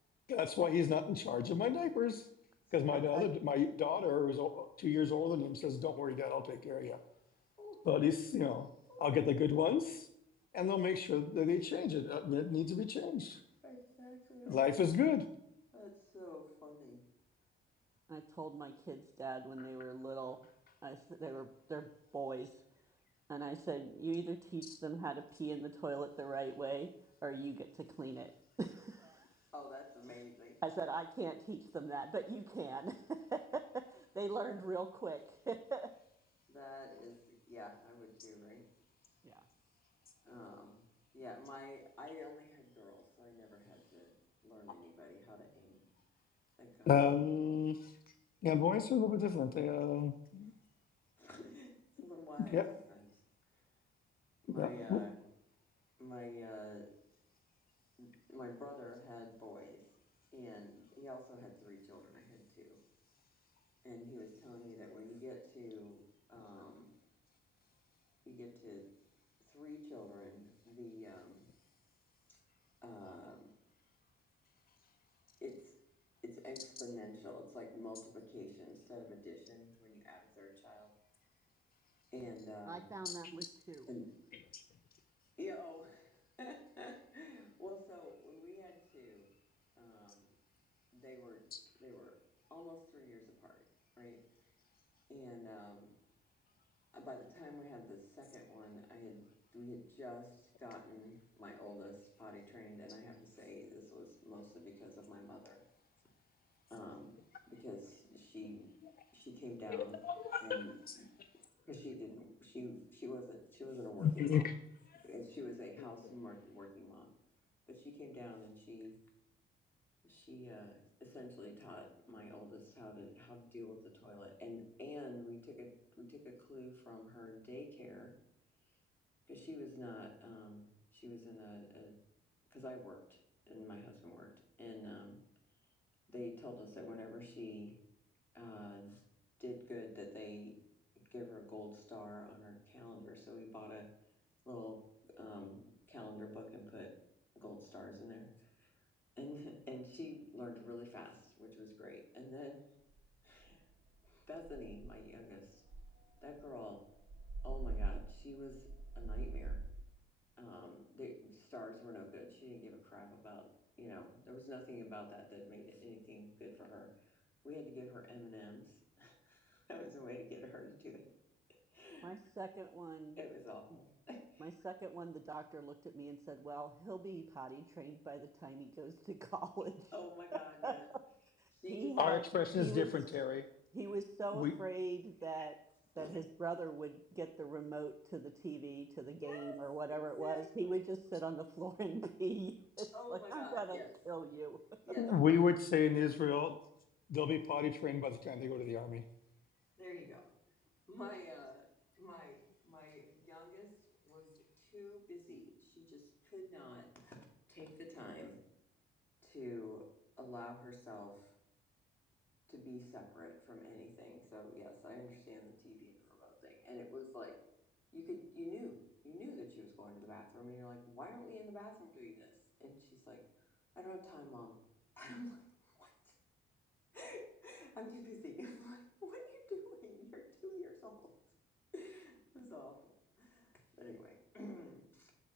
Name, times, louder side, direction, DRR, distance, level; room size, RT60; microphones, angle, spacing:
voice 1, 0.3-2.3 2.7-7.0 7.9-8.7 9.0-10.1 10.5-13.4 14.5-15.2 24.7-24.8 46.9-48.0 48.4-50.5 52.5-52.7 54.5-55.0 83.0-83.2 84.5-84.6 91.5-91.6 109.7-110.6 114.0-114.5 114.9-115.0 182.0-183.4 184.3-184.5 192.8-192.9 195.0-196.6 197.1-199.0, left 8 dB, 50° left, 10 dB, 0.5 m, -33 dB
voice 2, 2.9-3.3 18.1-20.4 20.8-22.6 23.3-26.9 27.2-28.3 28.6-29.4 30.6-35.9 39.2-39.4 82.7-83.9 172.0-173.2 174.4-179.9 180.3-180.7 181.4-182.2 182.6-182.9 183.7-185.5 186.0-194.8, right 3 dB, 15° right, 9 dB, 0.4 m, -43 dB
voice 3, 13.6-15.1 15.7-17.0 29.5-30.6 34.4-34.6 36.5-38.7 40.2-40.8 41.1-44.1 44.4-45.8 46.6-47.0 51.2-53.2 54.4-55.2 56.0-56.9 58.0-59.9 60.3-62.8 63.8-66.0 66.3-66.9 68.3-68.9 69.5-71.5 72.3-72.4 72.8-73.5 75.4-75.8 76.2-80.9 82.1-82.9 83.9-84.1 85.4-89.3 89.8-90.3 90.9-91.5 91.8-92.2 92.5-93.6 94.0-94.2 95.1-95.9 96.9-99.2 99.5-105.6 106.7-108.7 109.1-110.0 110.4-111.1 111.7-114.5 115.0-117.1 117.7-119.0 120.0-128.1 128.7-128.8 129.3-131.9 132.5-133.2 133.5-134.3 134.6-135.2 136.1-137.8 138.3-139.0 139.4-140.6 141.1-143.9 144.4-146.9 147.4-148.7 149.2-152.6 153.2-153.6 154.0-155.6 156.2-156.9 157.4-158.7 158.9-159.6 160.4-163.5 163.8-171.0 171.7-172.3 173.2-174.5 179.9-180.9 181.5-181.9 183.9-184.0 185.2-185.5 185.9-186.1 189.2-189.7 190.2-190.8 192.9-193.9 194.8-195.5 199.8-200.3 200.9-201.7 202.0-208.4 209.2-211.3 212.5-217.4 217.9-222.3 222.6-223.5 223.8-224.6 225.0-226.1 226.9-231.1 231.7-235.1, left 1 dB, 10° left, -2 dB, 2.4 m, -51 dB
sound 1, 153.0-153.1 153.5-153.7 154.0-154.1 154.4-155.1 155.7-159.8, right 2 dB, 55° right, 2.5 m, -43 dB
7.3 x 4.1 x 6.8 m, 0.75 s
cardioid pair, 90°, 20 cm